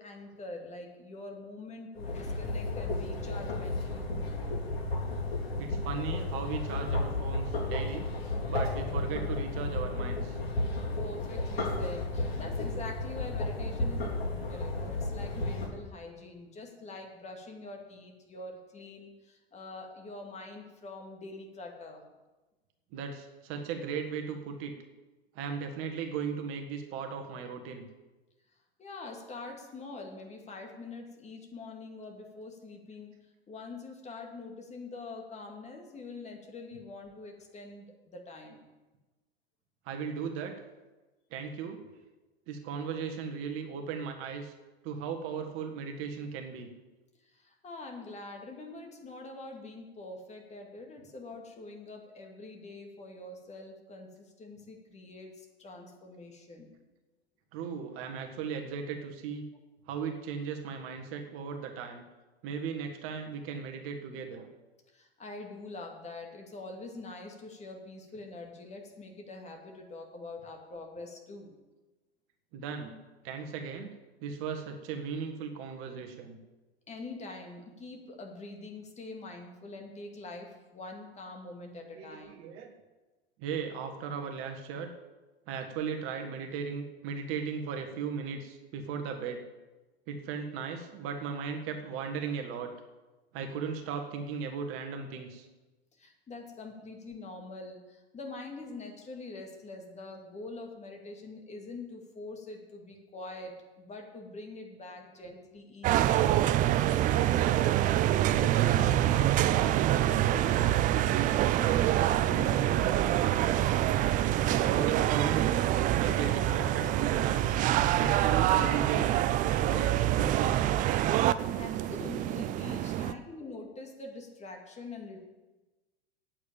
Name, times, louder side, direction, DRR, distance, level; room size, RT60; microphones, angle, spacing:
voice 1, 0.0-4.0 4.4-4.7 11.0-22.0 28.8-33.1 33.5-38.6 47.2-56.7 64.9-71.6 76.9-82.4 95.9-107.8 108.3-113.8 121.5-125.2, left 3 dB, 20° left, 2 dB, 2.3 m, -44 dB
sound 1, 1.9-15.7, left 2 dB, 70° left, 4.0 m, -33 dB
voice 2, 5.6-8.1 8.5-10.4 22.9-24.7 25.3-27.9 39.8-40.5 41.3-41.8 42.5-44.5 44.8-46.7 57.5-59.4 59.9-62.0 62.4-64.5 72.5-73.0 73.2-73.9 74.2-76.4 81.9-82.7 83.4-84.9 85.5-89.4 90.1-92.7 93.3-95.5 114.6-115.5 115.9-117.5 118.0-120.7, right 6 dB, 40° right, 4 dB, 1.6 m, -37 dB
sound 2, 105.8-123.1, right 13 dB, 25° right, 0.4 m, -26 dB
8.9 x 8.2 x 8.8 m, 1.1 s
figure-of-eight pair, 95°, 32 cm